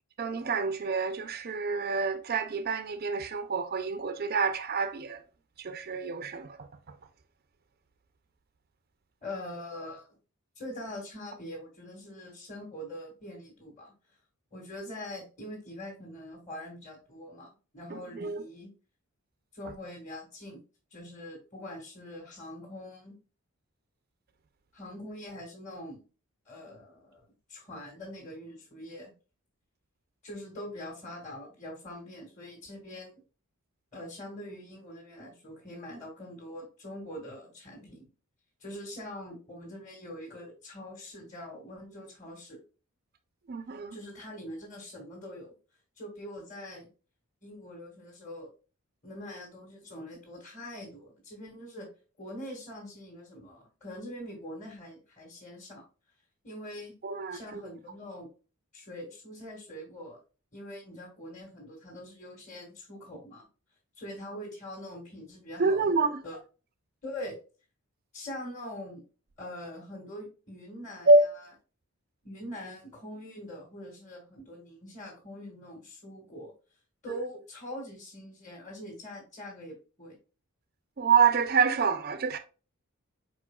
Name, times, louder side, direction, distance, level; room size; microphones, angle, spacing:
voice 1, 0.2-5.2 5.6-6.6 17.9-18.4 43.5-44.0 57.0-57.4 65.6-66.2 71.1-71.3 81.0-82.4, right 4 dB, 45° right, 0.5 m, -26 dB
voice 2, 9.2-10.1 10.6-13.9 14.5-18.7 19.5-20.6 20.9-23.1 24.7-26.0 26.5-27.2 27.5-29.1 30.2-33.1 33.9-38.1 38.6-42.6 43.9-45.5 46.0-46.9 47.4-48.5 49.0-51.9 52.2-55.8 56.4-57.0 57.3-58.3 58.7-60.2 60.5-63.5 64.0-65.9 66.2-66.4 67.0-67.4 68.1-69.0 69.4-71.5 72.2-76.5 77.0-80.2, left 1 dB, 30° left, 1.8 m, -43 dB
4.7 x 4.4 x 2.3 m
head